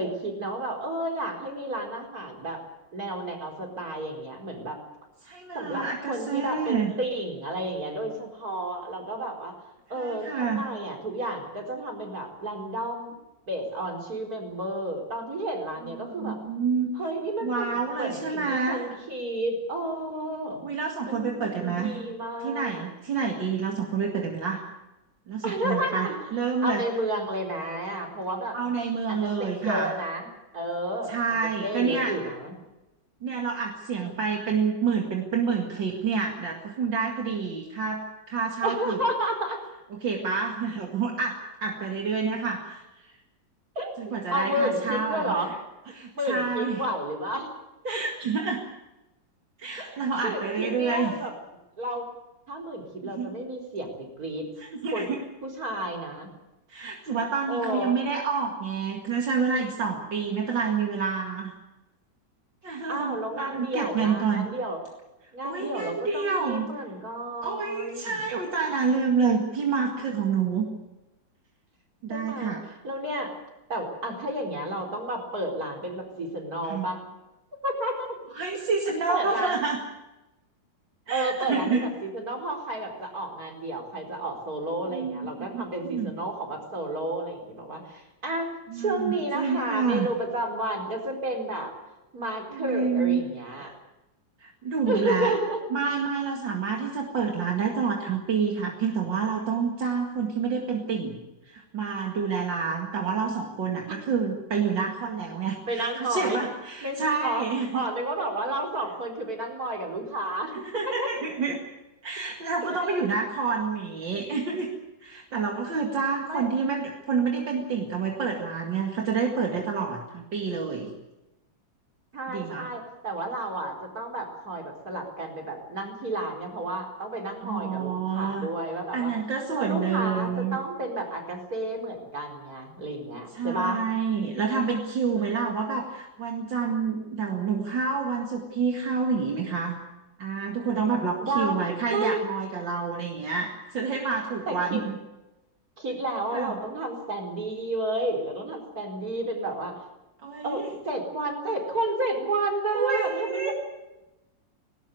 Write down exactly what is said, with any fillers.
เป็นคิดนะว่าแบบเอออยากให้มีร้านอาหารแบบแนวแนวสไตล์อย่างเงี้ยเหมือนแบบใช่นะสำหรับคอากานที่แบบเซ่เป็นติ่งอะไรอย่างเงี้ยโดยเฉพาะแล้วก็แบบว่าเออใช่ค่ะข้างในอ่ะทุกอย่างก็จะทำเป็นแบบ random based on ชื่อ member ตอนที่เห็นร้านเนี้ยก็คือแบบอืมเฮ้ยนี่มันเป็นว้าวเลเหมือนสิ่งยใช่ไหมที่ฉันคิดเออวิเราสองมันคนไปเปิดกันไหมมันดีมาก ที่ไหนที่ไหนดีเราสองคนไปเปิดกันไหมล่ะเราสองคนเลยปะเริ่มเอาเลยในเมืองเลยนะเพราะว่าแบบเอาในเมืองเลอันนั้นเล็ยค่ะ กเยอะนะเออใช่อันนั้นเล็กก็เนี่ยเยอะอยู่นะเนี่ยเราอัดเสียงไปเป็นหมื่นเป็นเป็นหมื่นคลิปเนี่ยเดี๋ยวก็คงได้พอดีค่าค่าเช่าคลิปโอเคปะเดี๋ยวเราก็อัดอัดไปเรื่อยๆเนี่ยค่ะจนกว่าจะได้เอาหมื่นคลิค่าเช่าปเลยเหรอหมื่ใช่ นคลิปไหวหรือเปล่า เราหอัดไปมื่นคลิปเรื่เนี่ยอยแบบเราถ้าหมื่นคลิปเราจะไม่มีเสียงในกรีดคนผู้ชายนะๆถือว่าตอนโอ้นี้เขายังไม่ได้ออกไงคือใช้เวลาอีกสองปีไม่เป็นไรมีเวลา อ้าวแล้วงานเดี่เก็ยวนะบเงินก่อนงานเดี่ยวงานโอ้ยเดี่ยวเรางานก็ต้องเดี่ยวคิดเหมือนกัโอ้ยนใช่โอ้ยตายละลืมเลยพี่มาร์คคือของหนูได้ใช่ไหมค่ะแล้วเนี่ยแต่อ่ะถ้าอย่างเงี้ยเราต้องมาเปิดร้านเป็นแบบซีซันนอลป่ะเฮ้ยซีซันนอลเปิดร้าน เออเปิดร้านเป็นแบบซีซันนอลพอใครแบบจะออกงานเดี่ยวใครจะออกโซโล่อะไรอย่างเงี้ยเราก็ทำเป็นซีซันนอลของแบบโซโล่อะไรอย่างเงี้ยแบบว่าอ่ะช่วงนี้จรินะคะงค่ะเมนูประจำวันก็จะเป็นแบบมาร์เกออุ้ย ร์อะไรอย่างเงี้ย ดูแล้วไม่ไม่เราสามารถที่จะเปิดร้านได้ตลอดทั้งปีค่ะเพียงแต่ว่าเราต้องจ้างคนที่ไม่ได้เป็นติ่งมาดูแลร้านแต่ว่าเราสองคนอ่ะก็คือไปอยู่หน้าคอนแล้วไงไปนั่งเขามอยใจว่าไม่ใช่ใช่ หรออ๋อนึกว่าแบบว่าเราสองคนคือไปนั่งมอยกับลูกค้า เราก็ต้องไปอยู่หน้าคอนหนีแต่เราก็คือจ้างคไม่นที่ไม่คนไม่ได้เป็นติ่งกันไว้เปิดร้านเนี่ยเขาจะได้เปิดได้ตลอดทั้งปีเลยใช่ใช่ดีมะแต่ว่าเราอ่ะจะต้องแบบคอยแบบสลับกันไปแบบนั่งที่ร้านเนี่ยเพราะว่าต้องไปนั่งอ๋อมอยกับลูกค้าด้วยว่าแบบว่าอันนั้นก็ส่วนหนึ่ลูกค้างจะต้องเป็นแบบอากาเซ่เหมือนกันไงอะไรอย่างเงี้ยใช่ใช่ปะแล้วทำเป็นคิวไหมล่ะว่าแบบวันจันทร์เดี๋ยวหนูเข้าวันศุกร์พี่เข้าอย่างนี้ไหมคะอ่าทุกคนต้องแบบล็อกคิได้วไว้ใครไม่อยากนอยกับเราอะไรอย่างเงี้ยจะได้มาถูกวันแต่คิด คิดแล้วว่าเราต้องค่ะทำสแตนดี้เว้ยเราต้องทำสแตนดี้เป็นแบบว่าโอ้ยเออเจ็ดวันเจ็ดคนเจ็ดวันนะอุ้ย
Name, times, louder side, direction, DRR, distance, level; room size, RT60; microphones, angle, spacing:
voice 1, 0.0-2.6 2.9-4.8 5.5-9.5 9.9-13.1 13.5-16.4 16.9-20.6 21.1-22.8 25.4-26.3 26.6-28.6 29.1-30.3 30.5-31.1 31.6-32.5 38.6-39.6 43.7-45.5 46.1-47.5 47.8-48.0 49.8-51.3 51.8-52.1 52.5-54.5 54.9-55.1 55.4-56.3 57.5-58.0 62.9-64.8 65.3-68.2 72.1-72.6 72.8-73.3 73.7-77.0 77.6-78.2 79.1-79.6 81.1-88.5 88.7-91.7 92.1-93.7 94.9-95.6 105.7-106.4 106.8-107.4 107.7-111.1 112.6-113.0 116.3-116.5 122.1-129.1 129.5-133.8 141.2-141.6 141.9-142.2 144.5-144.8 145.8-149.8 150.4-153.5, right 1 dB, 50° right, 2 dB, 5.0 m, -31 dB
voice 2, 5.2-6.9 9.9-10.6 16.0-16.9 17.4-18.8 20.6-22.0 22.4-24.6 25.3-26.8 28.5-29.9 31.1-32.1 33.2-39.0 39.9-42.8 44.0-45.4 45.9-46.8 47.9-48.7 49.6-51.1 53.0-53.4 54.6-55.2 56.7-61.5 62.6-64.5 65.4-66.7 67.4-70.7 72.0-72.6 76.6-76.9 78.4-79.8 81.1-81.9 84.9-86.1 88.7-90.1 92.5-93.2 93.5-93.7 94.4-95.3 95.7-107.8 110.6-111.6 112.0-114.7 115.0-120.9 122.3-122.7 127.4-128.5 128.9-130.6 133.3-139.8 140.2-145.0 146.3-146.5 150.2-150.7 152.7-153.5, right 5 dB, 75° right, 1 dB, 2.9 m, -28 dB
19.0 x 18.5 x 9.5 m, 1.0 s
omnidirectional pair, 2.0 m